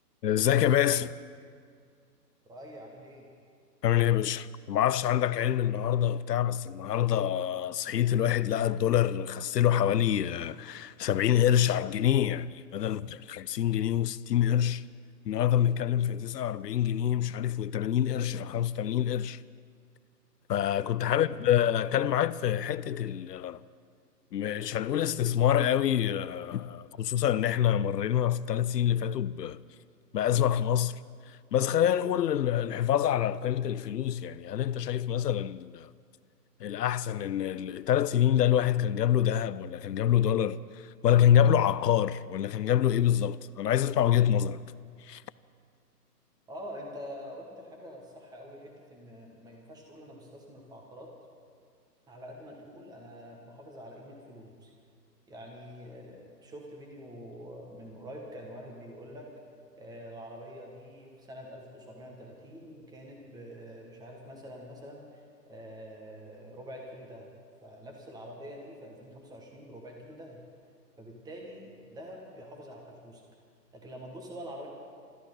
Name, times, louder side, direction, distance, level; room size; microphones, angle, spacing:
voice 1, 0.2-1.1 3.8-14.8 15.2-19.4 20.5-23.6 24.3-29.6 30.1-31.0 31.5-35.9 36.6-44.6 45.0-45.2, left 10 dB, 75° left, 0.7 m, -26 dB
voice 2, 2.5-3.3 21.1-21.3 46.5-51.1 52.1-54.7 55.3-59.3 59.8-65.2 65.5-67.3 67.6-70.4 71.0-73.2 73.7-74.7, equal, 10° right, 1.8 m, -46 dB
25.5 x 14.0 x 4.0 m
hypercardioid pair, 140°, 48 cm